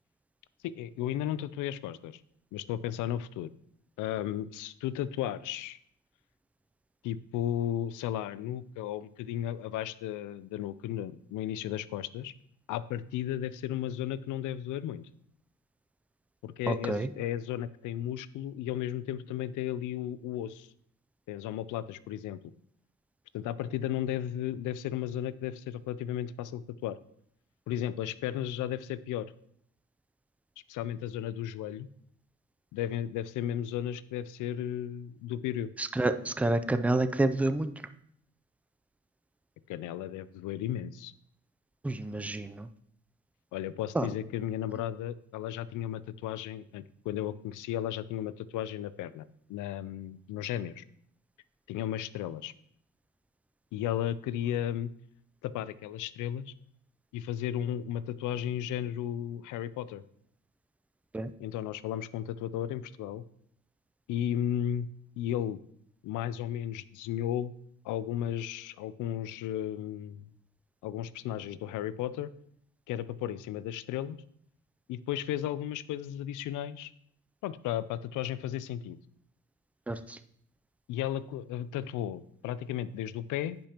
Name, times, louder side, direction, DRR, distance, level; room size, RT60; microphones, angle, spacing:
voice 1, 0.6-2.2 2.5-3.5 4.0-5.8 7.0-12.3 12.7-15.1 16.4-20.7 21.3-22.4 23.3-27.0 27.7-29.3 30.7-31.9 32.7-35.7 39.7-41.1 43.5-49.2 49.5-50.8 51.7-52.5 53.7-54.9 55.4-56.5 57.1-60.0 61.4-63.2 64.1-64.9 65.2-65.6 66.0-67.5 67.8-70.3 70.8-72.3 72.9-74.2 74.9-76.9 77.4-79.0 80.9-83.6, left 11 dB, 85° left, 17 dB, 0.5 m, -34 dB
voice 2, 16.7-17.1 35.8-37.7 41.8-42.7 43.9-44.1 61.1-61.3 79.9-80.2, right 2 dB, 5° right, 11 dB, 0.4 m, -29 dB
10.5 x 5.2 x 2.9 m, 0.67 s
cardioid pair, 90°, 30 cm